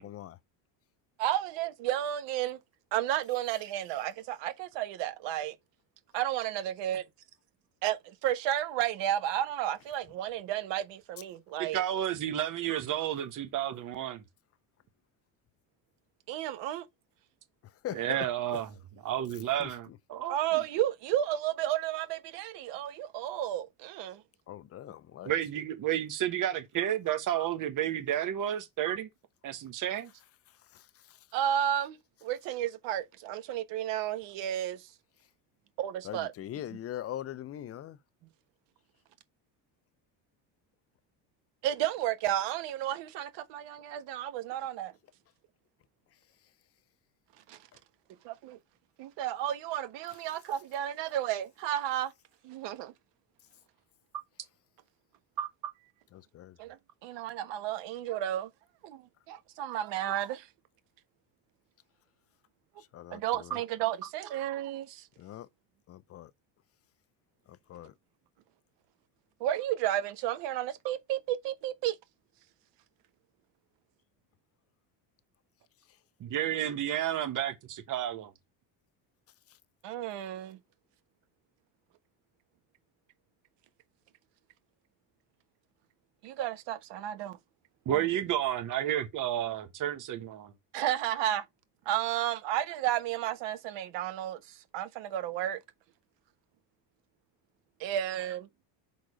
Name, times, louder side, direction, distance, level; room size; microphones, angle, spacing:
voice 1, 0.0-0.3 17.8-18.0 18.5-18.6 19.6-19.7 24.5-25.3 30.7-30.8 36.0-38.0 56.3-56.5 62.9-63.6 65.2-65.5 65.9-66.3 67.7-67.9, left 12 dB, 35° left, 0.5 m, -41 dB
voice 2, 1.2-2.6 2.9-5.5 6.1-7.0 7.8-11.8 16.3-16.8 20.3-24.2 31.3-34.9 35.8-36.3 41.6-44.9 47.5-47.6 48.2-48.6 49.0-52.1 52.4-52.9 56.6-56.8 57.0-58.5 58.8-60.5 63.1-65.1 69.4-72.0 79.8-80.6 86.2-87.4 87.9-88.1 90.7-91.4 91.8-95.6 97.8-98.5, right 12 dB, 70° right, 1.3 m, -32 dB
voice 3, 11.6-14.2 17.9-18.7 19.0-20.3 25.2-29.1 29.4-30.1 55.4-55.5 76.2-78.3 87.8-90.5, right 11 dB, 45° right, 1.3 m, -31 dB
6.5 x 3.8 x 4.8 m
cardioid pair, 130°, 44 cm